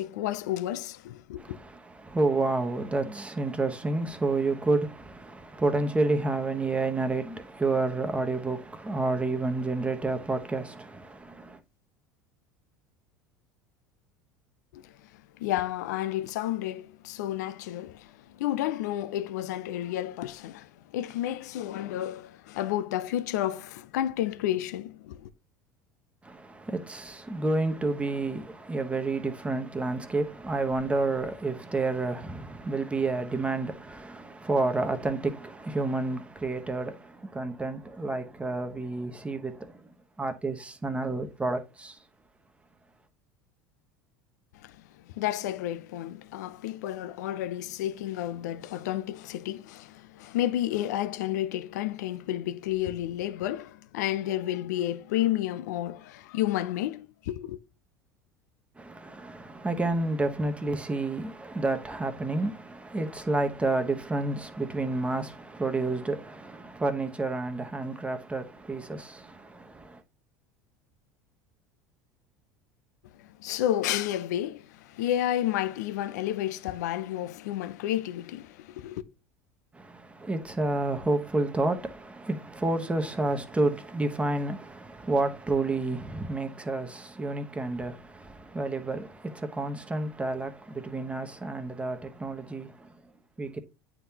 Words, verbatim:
like voiceovers. Oh wow, that's interesting. So you could potentially have an A I narrate your audiobook or even generate a podcast. Yeah, and it sounded so natural. You wouldn't know it wasn't a real person. It makes you wonder about the future of content creation. It's going to be a very different landscape. I wonder if there uh, will be a demand for authentic human created content like uh, we see with artisanal products. That's a great point. Uh, people are already seeking out that authenticity. Maybe A I generated content will be clearly labeled and there will be a premium or human made. I can definitely see that happening. It's like the difference between mass produced furniture and handcrafted pieces. So, in a way, A I might even elevate the value of human creativity. It's a hopeful thought. It forces us to define what truly makes us unique and uh, valuable. It's a constant dialogue between us and the technology we create.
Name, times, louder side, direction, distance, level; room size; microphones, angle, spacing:
voice 1, 0.0-1.6 14.7-25.3 44.5-57.6 73.2-79.0, left 12 dB, 75° left, 0.5 m, -31 dB
voice 2, 1.4-11.6 26.2-42.0 58.8-70.0 79.7-93.0 93.4-93.6, right 2 dB, 15° right, 1.1 m, -30 dB
9.1 x 3.7 x 2.9 m
hypercardioid pair, 80°, 9 cm